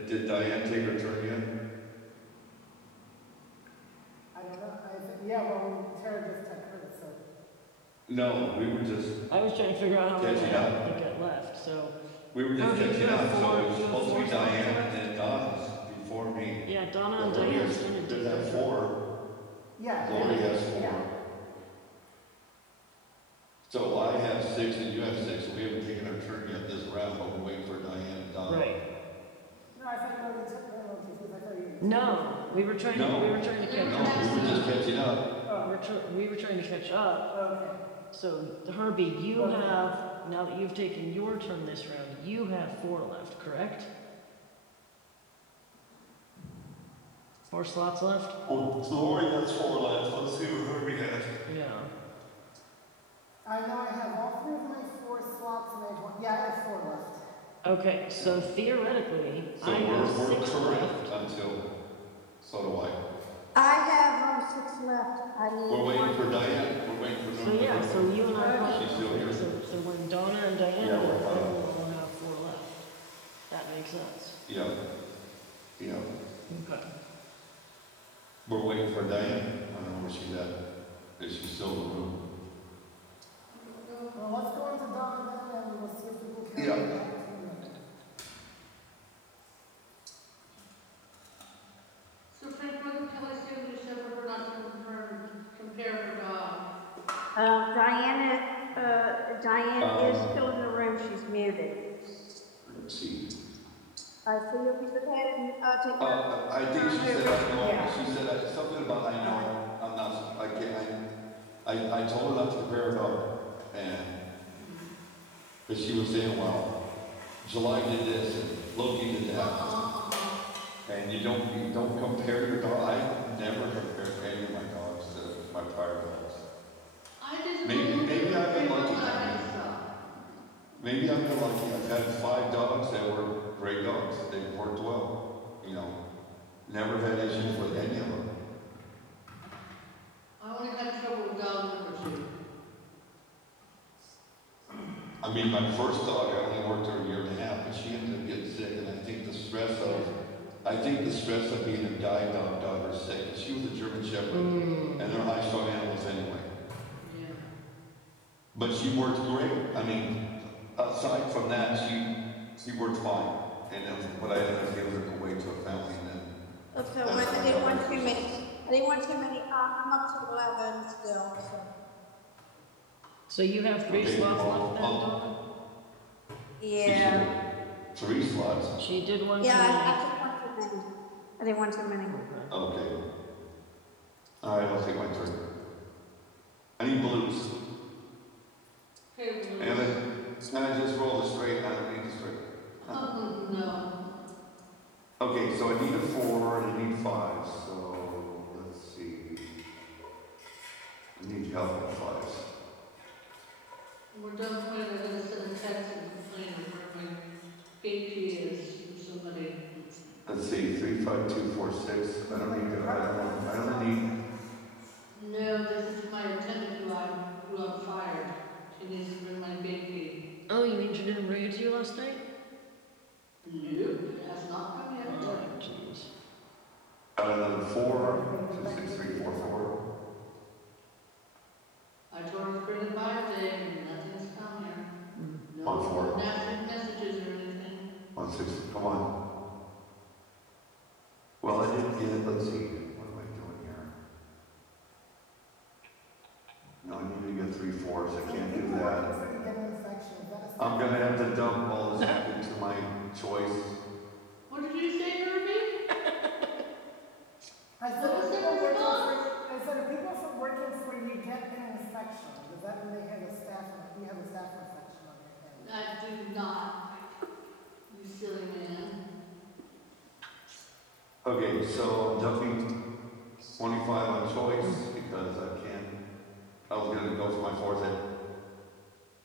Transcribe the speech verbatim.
Did Diane take her turn yet? I don't know. I said, yeah, well, Tara just took hers, so. No, we were just. I was trying to figure out how much I could get left, so. We were just catching up, so it was supposed to be Diane and then Donna's before me. Yeah, Donna and Diane did have four. Yeah. Lori has four. Yeah. So I have six and you have six, so we haven't taken our turn yet this round, but we're waiting for Diane and Donna. Right. No, I thought you took I thought you No, we were trying. No. To, we were trying to catch no, up. No, we were just catching up. Oh. We're tr we were trying to catch up. Okay. So Herbie, you okay. have now that you've taken your turn this round, you have four left, correct? Four slots left. Oh, so Lori has four left. Let's see what Herbie has. Yeah. I know I have all three of my four slots, and I have one. Yeah, I have four left. Okay, so theoretically, so I have we're, we're six left. Until, so do I. I have um, six left. I need we're waiting one. for Diane. We're waiting for So yeah, so you and I are She's still here. So, so when Donna and Diane yeah, are done, we'll have four left. That makes sense. Yeah. Yeah. Okay. We're waiting for Diane. I don't know where she's at. Is she still in the room? Well, let's go into Donna and we'll see if we can carry yeah. that. So Frank, what can I say when you said we're not compared to uh, uh, Diana, uh, Diane um, is still in the room. She's muted. Let's see. Uh, so you'll be prepared and uh, take uh, I think she said I know. Yeah. She said uh, something about I know. I'm not. I can't. I. I, I told her not to compare it up, and because she was saying, well, July did this and Loki did that. And you don't you don't compare your dog. I never compare any of my dogs to my prior dogs. I just maybe maybe I've been lucky. Maybe I've been lucky. I've had five dogs that were great dogs. They've worked well. You know, never had issues with any of them. I only had trouble with dog number two. I mean, my first dog, I only worked her a year and a half, but she ended up getting sick, and I think the stress of I think the stress of being a guide dog dog or sick. She was a German Shepherd, mm. and they're high strung animals anyway. Yeah. But she worked great. I mean, aside from that, she she worked fine. And then what I ended up giving her away to a family, and then. Okay, well, I didn't want too many. I didn't want too many. Uh, I'm up to eleven still. So. So you have three okay, slots left then, Donna? Yeah. Three slots. She did one. Yeah, I, I I didn't want too many. Okay. All right, I'll take my turn. I need blues. Okay, blues. And then, can I just roll the straight? I don't need the straight. Oh, no. Okay, so I need a four and I need five. So, let's see. I need help with fives. We're done playing. I'm going to send a text and complain where my gate key is from somebody. Let's see, three, five, two, four, six. I don't need that. I don't. I don't need. No, this is my attendant who I who I fired. She needs to bring my baby. Oh, you mean she didn't bring it to you last night? Nope, it has not come yet. Oh, jeez. Got another four. Two, six, three, four, four. I told her to bring it by today, and nothing's come here. No on four. Messages or anything. On six. Come on. Well, I didn't get it. Let's see. What am I doing here? No, I need to get three fours. I can't do that. I'm going to have to dump all this into my choice. What did you say, Herbie? I said, if people I said, if people from working for you get an infection, does that mean they have a staph, you have a staph infection on your head? I do not. You silly man. Okay, so I'm dumping twenty-five on choice because I can't. I was going to go for my fourth hit.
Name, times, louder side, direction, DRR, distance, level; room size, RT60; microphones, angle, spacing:
voice 1, 0.1-1.4 8.1-9.1 10.2-10.7 12.3-16.6 17.2-17.8 18.1-18.9 20.0-21.0 23.7-28.6 32.9-33.3 33.8-35.2 48.5-51.3 58.2-58.3 59.6-61.6 62.4-62.9 65.7-68.0 68.7-69.4 70.8-71.5 74.5-74.7 75.8-76.0 78.5-80.5 81.2-82.1 86.6-87.0 98.7-98.8 99.8-100.3 102.0-102.3 102.7-103.2 106.0-107.7 108.0-109.5 109.8-111.0 111.7-113.2 113.7-114.1 115.7-116.7 117.4-119.8 120.9-126.4 127.6-129.4 130.8-133.3 133.6-135.1 135.6-135.9 136.7-138.2 145.2-150.1 150.6-154.4 155.0-156.4 158.5-160.1 160.4-160.5 160.8-162.1 162.6-163.3 163.7-166.3 167.1-168.2 173.9-175.0 176.9-177.3 177.9-178.7 182.5-182.9 184.4-185.4 186.8-187.5 189.6-189.9 190.5-192.4 195.2-199.4 201.2-202.5 210.3-214.0 227.2-228.2 229.0-229.7 235.6-236.1 238.2-239.1 241.4-243.9 246.8-249.0 250.6-253.8 271.2-272.7 273.6-275.9 276.7-277.9, right 1 dB, 5° right, -8 dB, 2.4 m, -31 dB
voice 2, 4.3-7.2 7.8-8.1 10.5-10.7 12.7-12.8 14.3-14.5 19.6-21.0 21.5-23.7 29.5-32.9 35.5-35.7 37.3-37.8 39.4-39.8 45.3-47.6 51.6-57.7 62.0-62.5 63.2-63.6 64.8-64.9 65.5-65.7 67.0-67.5 68.0-68.5 69.0-78.5 79.7-81.8 82.2-92.4 94.3-94.5 95.5-95.8 96.9-97.4 102.1-103.0 103.3-104.3 107.2-108.0 109.3-109.4 111.3-111.7 113.6-117.6 117.9-119.7 120.1-121.3 123.4-125.8 126.3-127.3 130.1-130.9 131.3-132.1 135.5-136.8 137.2-137.9 138.3-140.5 142.0-145.6 148.0-148.2 150.4-150.7 156.7-157.7 160.5-160.8 162.5-162.7 163.6-164.7 165.2-165.6 166.3-167.8 171.3-173.3 175.7-176.6 177.7-178.0 183.3-184.4 185.7-186.8 187.7-189.2 190.4-190.5 194.3-195.2 196.2-196.3 197.9-201.5 201.9-202.2 202.7-205.1 205.4-205.7 206.2-207.8 208.9-209.3 209.8-210.3 212.3-215.3 218.5-219.7 223.5-223.7 225.1-227.2 227.9-229.6 230.8-230.9 231.2-232.1 235.0-235.3 239.4-241.4 243.0-247.0 248.3-250.7 251.2-251.4 253.9-254.5 257.1-265.7 267.1-267.2 267.8-268.2 269.1-271.3 273.0-273.6 275.9-276.7, left 1 dB, 15° left, -4 dB, 1.9 m, -41 dB
voice 3, 9.3-10.7 11.0-12.2 12.6-14.9 16.7-18.7 28.5-28.8 31.8-34.6 35.6-37.2 38.1-39.9 40.2-43.9 47.5-48.3 51.5-51.9 57.6-60.9 67.3-72.8 73.5-74.4 76.5-76.9 102.3-102.4 144.0-144.2 154.3-155.1 168.3-168.4 173.3-175.3 178.8-179.9 182.1-182.5 190.4-190.5 209.9-210.0 220.5-222.2 225.1-226.1 235.1-235.4 252.0-252.2 256.0-256.5 257.4-257.5 267.2-267.3 270.2-270.6 273.4-273.6 274.6-274.8, right 4 dB, 70° right, 4 dB, 0.6 m, -31 dB
voice 4, 33.6-34.6 83.5-84.1 92.4-95.2 95.5-96.7 114.4-114.8 119.3-120.3 127.2-130.1 130.7-130.8 140.4-142.2 149.7-150.1 154.8-155.2 157.0-157.4 163.9-164.3 189.1-189.9 192.8-194.1 204.1-207.1 207.8-210.3 215.1-217.2 217.4-218.3 218.8-220.2 223.4-225.1 232.1-234.8 235.5-237.8 254.5-255.8 258.0-259.0 265.5-267.0 267.9-268.9, equal, 30° right, -6 dB, 2.7 m, -36 dB
voice 5, 46.4-46.9 63.5-64.5 64.8-65.1 65.3-66.2 68.4-68.6 97.4-98.4 98.8-101.7 104.3-106.2 106.7-107.4 109.2-109.5 166.7-168.2 168.7-171.7 176.6-177.3 179.4-180.8 181.4-182.2, left 3 dB, 40° left, 4 dB, 0.9 m, -28 dB
14.5 x 7.3 x 4.2 m, 2.3 s
head